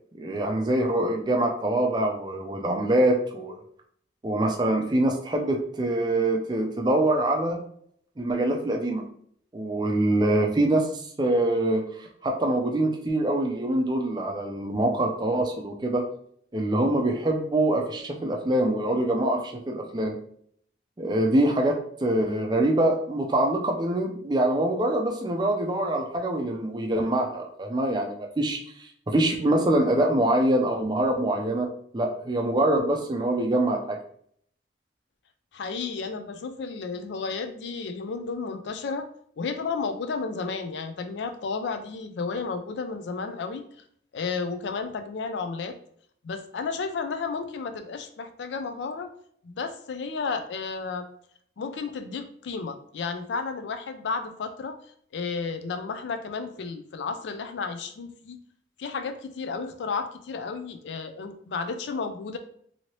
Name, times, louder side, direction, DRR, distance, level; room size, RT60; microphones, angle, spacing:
voice 1, 0.1-3.6 4.2-7.6 8.2-9.0 9.5-16.0 16.5-20.1 21.0-31.7 31.9-34.0, right 1 dB, 25° right, 2 dB, 0.4 m, -24 dB
voice 2, 35.5-39.1 39.4-43.6 44.1-45.8 46.2-49.1 49.4-51.0 51.6-54.8 55.1-58.4 58.8-62.4, left 4 dB, 80° left, 8 dB, 0.4 m, -32 dB
2.8 x 2.7 x 3.0 m, 0.63 s
head